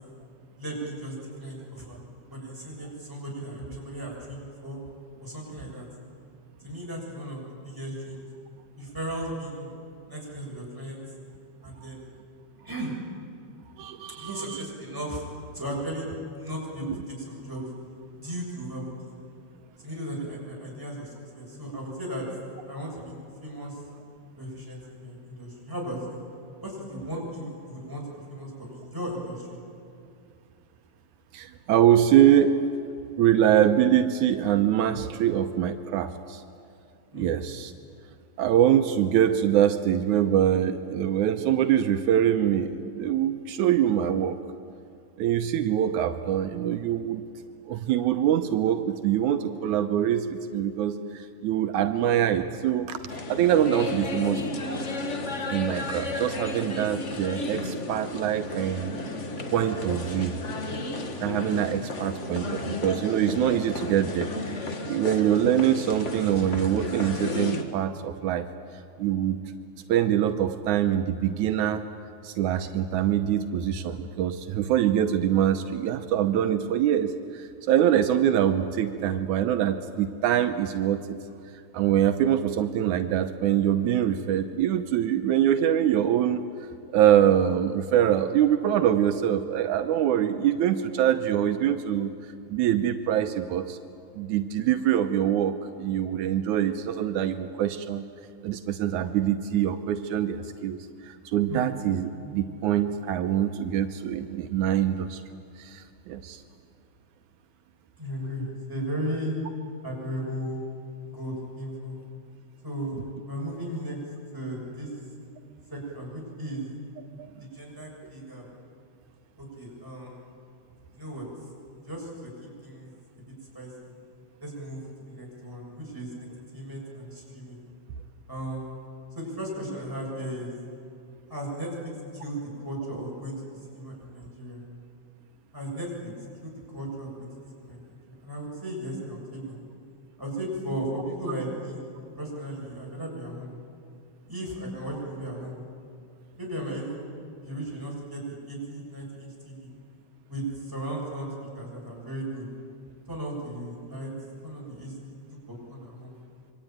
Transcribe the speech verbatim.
let me just decline the offer. But they send them to somebody that somebody have prayed for or something like that. To me, that is one of the biggest dreams. Referral me, ninety percent of your clients, and then being successful enough to actually not be able to take some jobs due to overbooking. To me, those are the ideas of success. So I would say that I want to be famous, very efficient in the industry. How about you? What is the one thing you would want to be famous for in your industry? I would say reliability and mastery of my craft. Yes. I want to get to that stage whereby you know, when somebody is referring me, they will show you my work. And you see the work I've done, you know, you would you would want to work with me, you want to collaborate with me because you would admire it. So I think that's what I want to be famous in my craft. Just having that uh, expert like um, point of view and having that expert point of view because you know it's not easy to get there when you're learning something or when you're working in certain parts of life, you would spend a lot of time in the beginner slash intermediate position because before you get to the mastery, you have to have done it for years. So I know that it's something that will take time, but I know that the time is worth it. And when you're famous for something like that, when you're being referred, you too, when you're hearing your own um, referral, you'll be proud of yourself. Like, ah, don't worry, he's going to charge you or he's going to be a bit pricey, but the delivery of your work, you would enjoy it. It's not something that you will question this person's ability or question their skills. So that is the point I want to get to in, in my industry. Yes. I agree. It's a very admirable goal to aim for. So we're moving next to this section, which is the gender pay gap. Okay, um, you know what? Just to keep things a bit spicy, let's move to the next one, which is entertainment and streaming. Um, so the first question I have here is: has Netflix killed the culture of going to the cinema in Nigeria? Has Netflix killed the culture of going to the cinema in Nigeria? And I would say yes, and I would say no. I would say for, for people like me, personally, I'd rather be at home. If I can watch a movie at home, maybe I might be rich enough to get the eighty, ninety inch T V with surround sound speakers that are very good. Turn off the lights, turn on the A C, do popcorn at home.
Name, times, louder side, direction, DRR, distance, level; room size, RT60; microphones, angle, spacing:
voice 1, 0.6-2.0 2.3-4.8 5.2-5.9 6.6-8.3 8.8-9.7 10.1-11.0 11.6-12.0 12.6-12.9 14.2-15.2 15.5-16.1 16.3-17.6 18.2-19.1 19.8-22.3 22.7-23.8 24.4-26.2 26.6-28.0 28.3-29.6 37.1-37.3 101.5-101.7 108.0-109.4 109.8-110.6 111.1-112.0 112.6-113.0 113.3-114.0 114.3-114.9 115.7-116.7 117.4-118.4 119.4-120.3 120.9-121.3 121.8-122.3 122.6-123.9 124.4-127.6 128.3-128.8 129.2-130.5 131.3-133.3 133.7-134.7 135.5-136.1 136.4-137.3 137.5-139.6 140.2-141.8 142.2-143.5 144.3-145.6 146.4-147.0 147.4-149.7 150.3-152.5 153.1-154.1 154.4-156.1, right 1 dB, 5° right, -3 dB, 7.2 m, -36 dB
voice 2, 13.8-14.7 31.3-32.6 33.2-36.4 37.1-37.7 38.4-44.4 45.2-47.2 47.7-53.0 53.3-54.4 55.4-59.0 59.5-60.3 61.2-64.3 64.9-68.5 69.0-69.4 69.9-71.8 72.2-81.1 81.7-86.5 86.9-92.1 92.5-93.8 94.2-98.0 98.4-100.8 101.0-105.2 105.6-106.4, right 10 dB, 80° right, 7 dB, 2.3 m, -24 dB
sound 1, 53.1-67.6, left 2 dB, 35° left, 1.3 m, -33 dB
26.0 x 23.5 x 9.3 m, 2.4 s
omnidirectional pair, 3.4 m